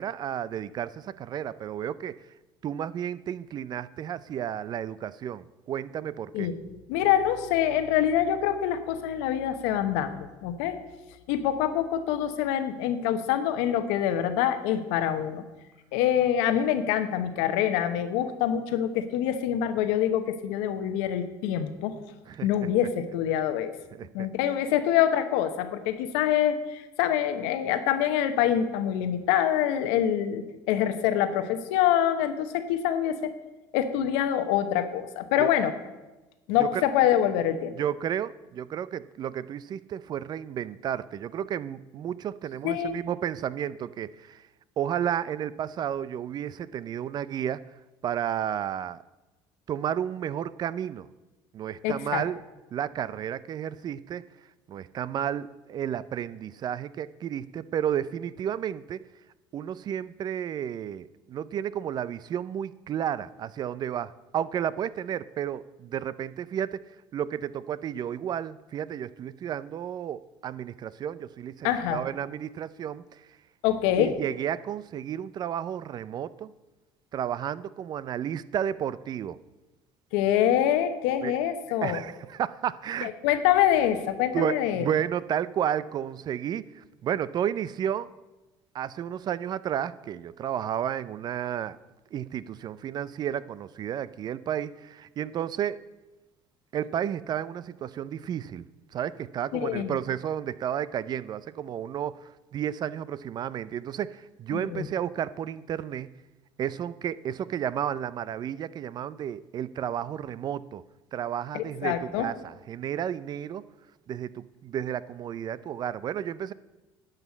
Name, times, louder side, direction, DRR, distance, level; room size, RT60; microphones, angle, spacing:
voice 1, 0.0-2.2 2.6-6.5 22.3-22.5 23.9-24.3 35.4-35.5 36.6-36.8 37.8-44.4 44.8-47.6 48.0-49.0 49.7-51.1 51.5-52.4 52.7-54.2 54.7-59.0 59.5-66.8 67.1-73.2 74.0-76.5 77.1-79.4 81.2-81.3 81.8-83.1 84.3-88.1 88.7-91.8 92.1-95.8 96.7-98.6 98.9-106.1 106.6-110.8 111.1-113.6 114.1-116.5, right 9 dB, 45° right, 18 dB, 0.5 m, -32 dB
voice 2, 6.9-10.8 11.3-15.4 15.9-21.9 22.4-23.7 24.1-33.3 33.7-35.7 36.5-37.7 42.6-43.0 51.8-52.2 71.6-72.0 73.6-74.1 80.1-82.0 83.0-84.8 99.5-99.9 104.5-104.9 111.5-112.3, left 10 dB, 85° left, 10 dB, 1.1 m, -25 dB
10.5 x 5.6 x 8.3 m, 1.1 s
supercardioid pair, 100°, 10 cm